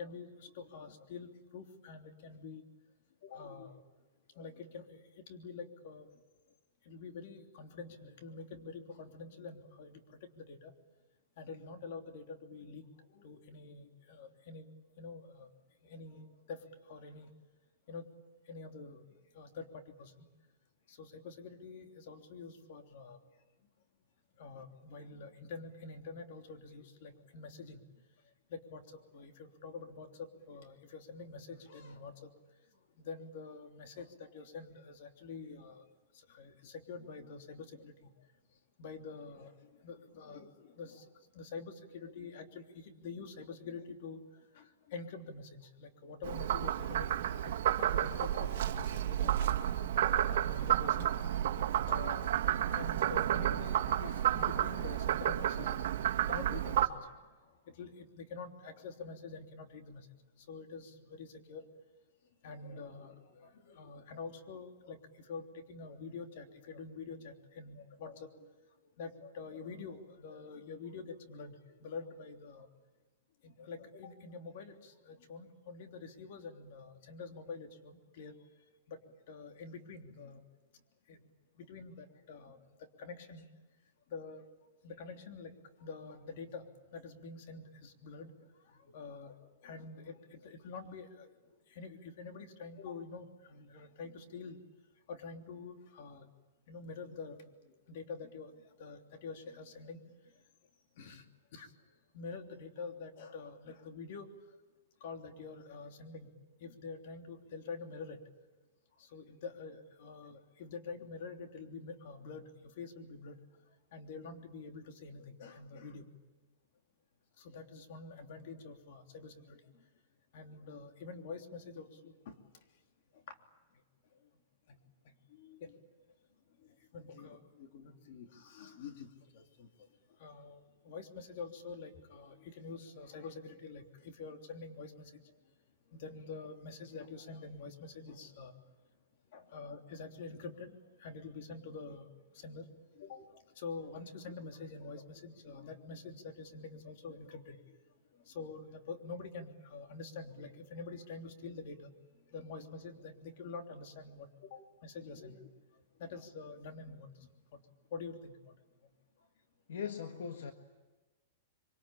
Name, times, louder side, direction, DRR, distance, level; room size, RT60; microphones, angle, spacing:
voice 1, 0.0-2.6 3.2-3.8 4.3-6.1 6.8-10.7 11.4-12.9 13.1-14.7 15.0-15.5 15.8-17.3 17.9-18.1 18.5-19.0 19.3-20.3 20.9-23.2 24.4-27.8 28.5-28.8 29.1-32.3 33.0-35.8 36.3-38.1 38.8-41.1 41.3-44.2 44.5-49.4 49.9-55.8 56.3-57.1 57.7-60.1 60.5-61.7 62.4-68.5 69.0-72.7 73.4-78.3 78.9-79.0 79.3-80.4 81.1-81.3 81.5-82.7 83.0-83.5 84.1-84.4 84.8-85.5 85.8-86.7 86.9-91.3 91.7-94.6 95.1-96.3 96.7-97.4 97.9-98.5 98.8-100.1 101.0-101.2 101.5-101.7 102.1-104.3 105.0-106.3 106.6-108.2 109.0-113.4 113.9-116.1 117.4-119.6 120.3-122.4 123.3-123.4 124.7-124.8 125.3-125.7 126.9-129.9 130.2-135.2 135.9-138.5 139.3-142.7 142.9-147.6 148.2-151.9 152.3-155.5 156.0-157.3 157.9-158.6, left 4 dB, 55° left, 4 dB, 3.2 m, -47 dB
Frog, 46.2-56.9, right 11 dB, 60° right, 1.9 m, -31 dB
voice 2, 159.7-160.5, left 7 dB, 80° left, 6 dB, 1.7 m, -39 dB
25.0 x 24.5 x 8.7 m, 1.2 s
hypercardioid pair, 155°, 0 cm